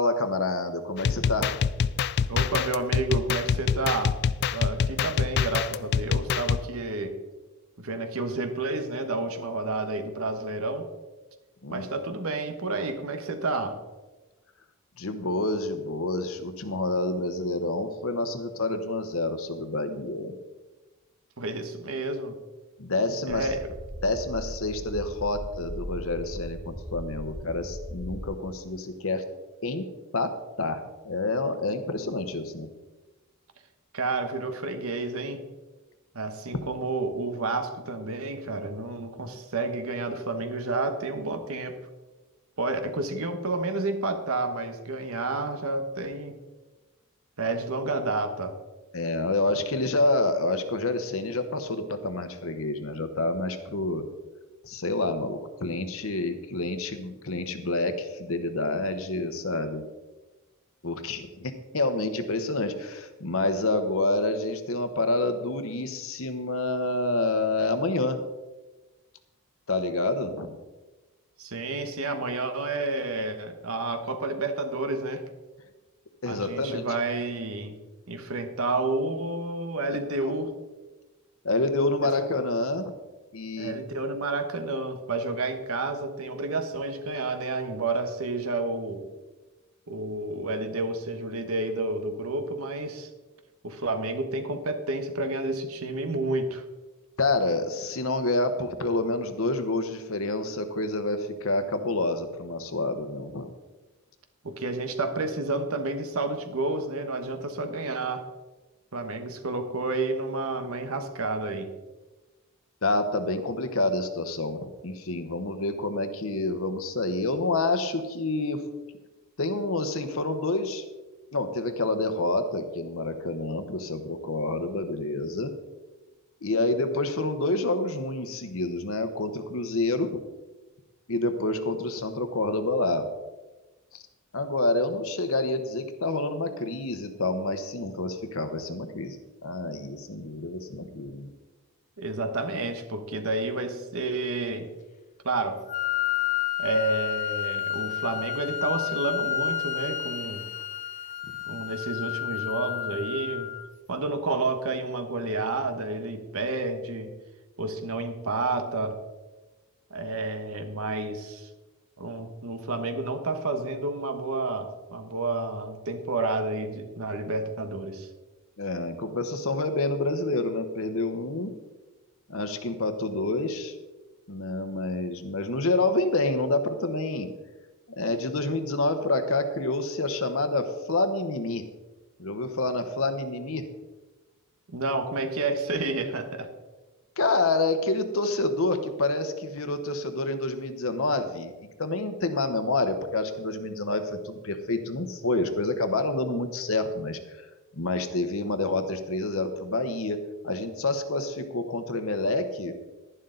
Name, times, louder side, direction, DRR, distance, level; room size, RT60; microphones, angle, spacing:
voice 1, 0.0-1.5 11.6-11.9 15.0-20.3 22.8-23.5 24.0-29.2 29.6-29.9 30.1-32.7 48.9-54.0 54.6-59.8 60.8-68.3 69.7-70.6 76.2-76.8 80.2-80.3 81.4-82.9 83.3-83.7 97.2-103.5 112.8-118.7 119.4-120.8 121.3-125.5 126.4-130.2 131.1-133.1 133.9-134.0 134.3-139.2 139.4-141.3 168.6-171.5 172.3-173.7 174.3-177.3 178.0-181.6 182.2-183.6 187.2-191.5 191.8-197.4 197.8-202.7, left 2 dB, 65° left, 9 dB, 1.1 m, -28 dB
sound 1, 1.0-6.6, left 6 dB, 50° left, 0.3 m, -26 dB
voice 2, 2.3-4.2 4.5-7.1 7.8-10.9 11.7-13.8 21.4-22.4 23.2-23.7 33.9-35.4 36.1-41.8 42.6-46.3 47.4-48.6 71.4-75.2 76.3-77.7 78.1-80.5 83.6-89.1 89.9-93.1 93.6-96.6 104.4-108.3 108.9-111.7 142.0-144.7 145.2-145.6 146.6-150.5 151.5-153.5 153.9-157.1 157.6-159.0 159.9-161.5 162.0-168.1 184.7-186.5, right 2 dB, 75° right, 7 dB, 1.2 m, -30 dB
sound 2, 23.3-28.3, equal, 20° right, 2.3 m, -38 dB
Wind instrument woodwind instrument, 145.7-153.6, left 11 dB, 35° left, 1.0 m, -30 dB
11.5 x 11.0 x 3.9 m, 1.2 s
head